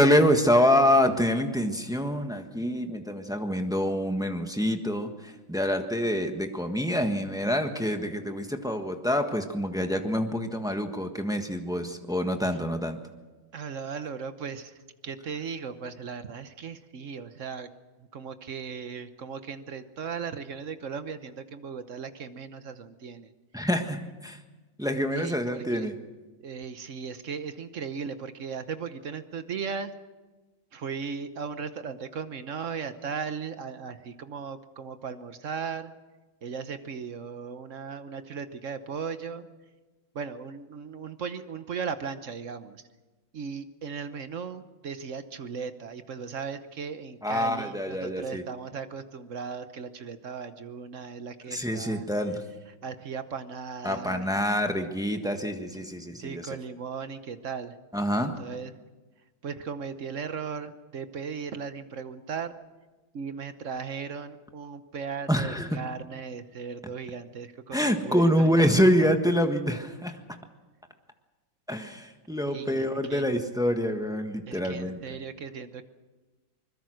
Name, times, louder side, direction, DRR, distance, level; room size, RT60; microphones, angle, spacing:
voice 1, 0.0-13.0 23.5-24.4 24.8-25.9 47.2-48.4 51.5-52.4 53.8-56.5 57.9-58.4 65.3-65.9 67.7-70.2 71.7-75.0, equal, ahead, 5 dB, 1.2 m, -26 dB
voice 2, 13.5-17.7 18.0-23.3 25.1-25.9 26.4-29.9 30.7-35.9 36.4-39.5 40.1-42.9 43.3-52.1 52.8-54.3 56.2-57.7 58.2-58.7 59.4-62.5 63.1-69.2 72.5-73.3 74.5-75.8, right 6 dB, 50° right, 10 dB, 1.1 m, -37 dB
24.0 x 21.0 x 6.4 m, 1.2 s
omnidirectional pair, 2.1 m